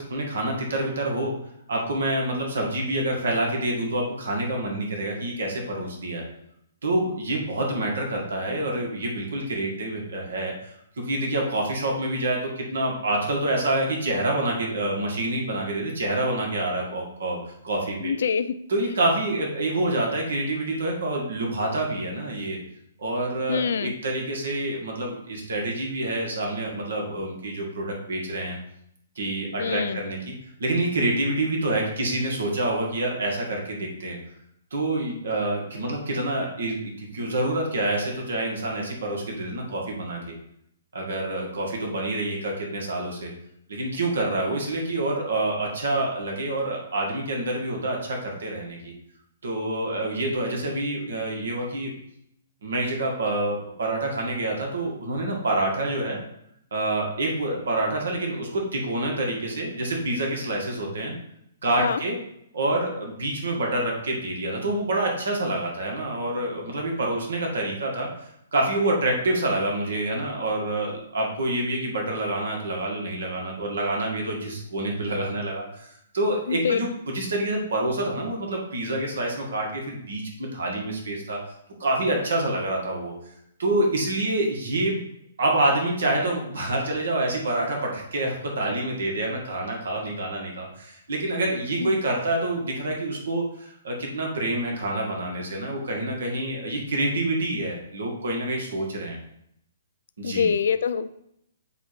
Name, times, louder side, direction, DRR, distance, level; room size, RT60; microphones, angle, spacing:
voice 1, 0.0-1.3 1.7-6.2 6.8-18.1 18.7-22.6 23.0-28.6 29.2-30.3 30.6-34.2 34.7-40.3 40.9-43.3 43.7-48.9 49.4-51.9 52.6-56.2 56.7-61.1 61.6-62.2 62.5-68.1 68.5-81.4 81.8-83.1 83.6-85.0 85.4-99.2 100.2-100.5, right 1 dB, 80° right, 0 dB, 1.7 m, -27 dB
voice 2, 18.0-18.6 23.5-23.9 29.6-30.0 61.8-62.0 76.5-76.8 91.8-91.9 100.2-101.1, left 6 dB, 70° left, 12 dB, 0.3 m, -25 dB
7.9 x 2.7 x 4.5 m, 0.74 s
hypercardioid pair, 145°, 0 cm